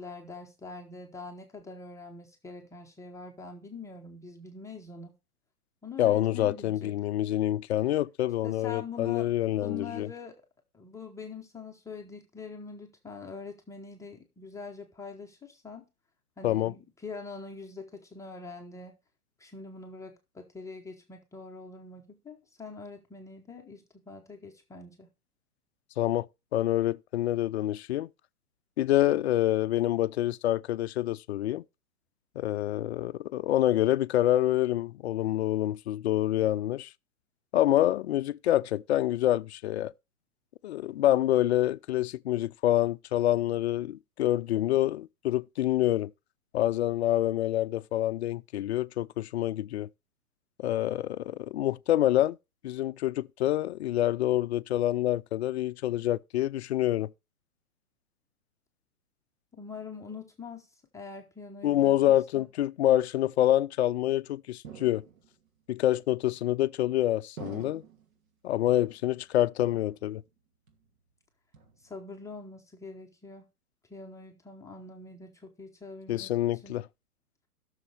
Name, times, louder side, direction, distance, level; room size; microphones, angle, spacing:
voice 1, 0.0-5.2 5.8-6.9 8.4-10.4 10.7-15.8 16.4-18.9 19.4-25.1 59.5-62.5 71.8-73.5 73.9-76.3 76.6-76.8, left 4 dB, 5° left, 0.9 m, -44 dB
voice 2, 6.0-10.1 16.4-16.7 26.0-26.3 26.5-28.1 28.8-31.6 32.4-36.9 37.5-39.9 40.6-46.1 46.5-49.9 50.6-52.4 52.6-57.1 61.6-65.0 65.7-67.8 68.4-70.2 76.1-76.8, left 13 dB, 50° left, 0.5 m, -27 dB
sound 1, 64.6-65.5 66.3-66.9 67.4-68.2 68.7-69.3 69.6-70.4 70.7-71.1 71.5-72.1, right 7 dB, 60° right, 2.5 m, -49 dB
17.5 x 6.5 x 3.3 m
hypercardioid pair, 120°, 45 cm